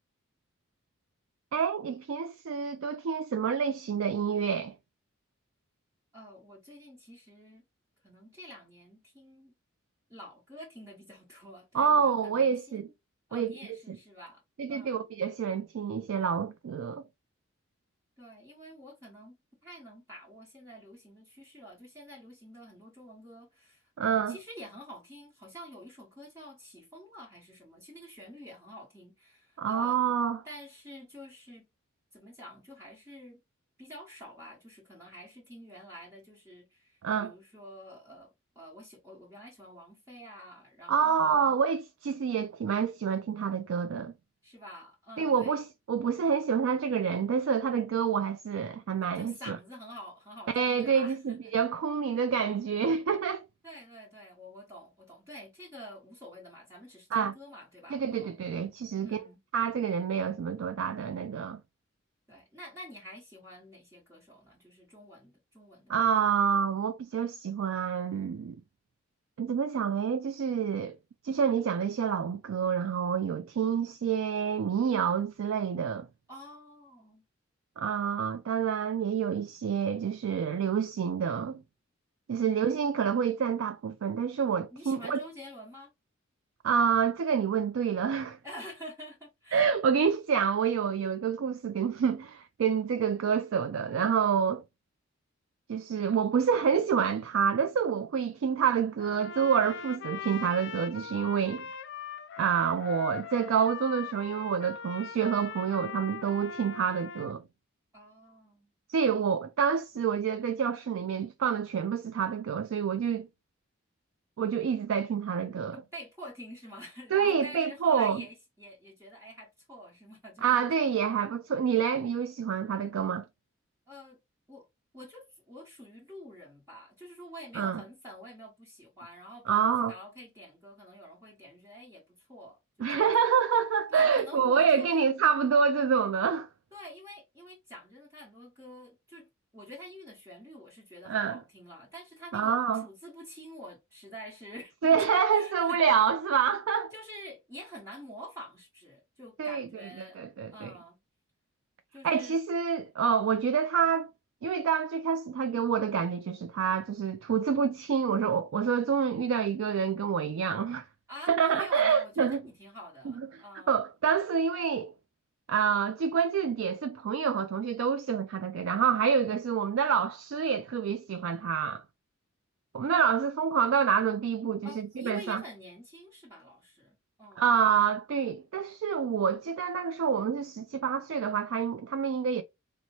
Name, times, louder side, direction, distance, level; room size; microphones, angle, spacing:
voice 1, 1.5-4.7 11.7-12.9 13.3-13.5 13.9-14.0 14.6-17.0 24.0-24.4 29.6-30.4 37.0-37.3 40.9-44.1 45.2-49.6 50.5-53.5 57.1-57.3 57.9-59.3 59.5-61.6 65.9-68.6 69.4-71.0 71.2-76.1 77.8-81.6 82.3-85.2 86.6-88.4 89.5-94.6 95.7-101.6 102.4-107.4 108.9-113.3 114.4-115.8 117.1-118.2 120.4-123.2 127.6-127.8 129.5-129.9 132.8-136.5 141.1-141.4 142.3-142.8 144.8-146.9 149.4-149.7 150.0-150.7 152.0-154.1 154.4-160.9 161.3-162.4 163.1-163.2 163.7-164.9 165.5-171.8 172.7-175.4 177.4-182.4, right 7 dB, 85° right, 0.3 m, -27 dB
voice 2, 6.1-7.6 8.0-9.5 10.1-12.9 13.3-14.4 14.7-15.0 18.2-19.4 19.6-30.0 30.4-31.6 32.1-33.4 33.8-41.5 44.4-45.6 49.1-51.5 53.6-58.4 59.0-59.4 62.3-66.1 76.3-77.2 84.7-85.9 88.4-89.6 107.9-108.7 115.7-120.9 123.9-124.2 124.5-124.7 124.9-133.3 133.9-135.1 136.7-146.0 146.9-150.2 150.5-151.0 151.9-152.4 161.1-163.8 174.6-177.5, equal, 15° right, 1.0 m, -48 dB
Trumpet, 99.0-107.3, left 7 dB, 60° left, 0.4 m, -41 dB
4.1 x 2.1 x 2.9 m
head